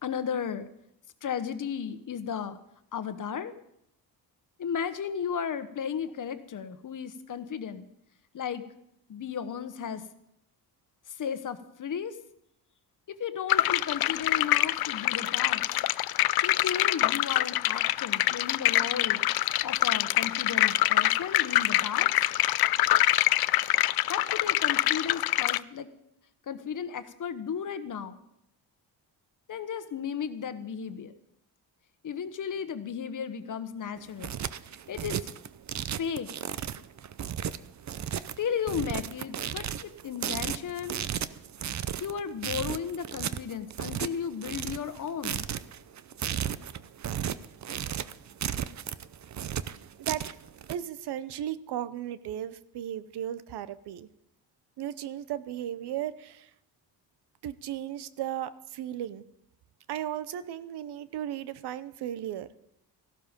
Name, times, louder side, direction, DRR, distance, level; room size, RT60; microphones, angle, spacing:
voice 1, 0.0-0.7 1.2-2.6 2.9-3.5 4.6-7.9 8.3-8.6 9.1-10.0 11.1-12.2 13.1-15.6 16.4-19.2 19.6-22.1 24.1-25.9 26.5-28.2 29.5-31.2 32.0-34.4 34.9-35.2 35.9-36.3 38.4-41.0 42.0-45.5, left 7 dB, 50° left, 11 dB, 1.2 m, -34 dB
sound 1, 13.5-25.6, left 15 dB, 65° left, 0.5 m, -25 dB
sound 2, 34.0-50.7, right 9 dB, 45° right, 0.7 m, -34 dB
voice 2, 50.7-54.1 54.8-56.5 57.4-59.2 59.9-62.5, right 11 dB, 80° right, 15 dB, 0.9 m, -35 dB
15.5 x 12.0 x 5.3 m, 0.78 s
cardioid pair, 100°, 39 cm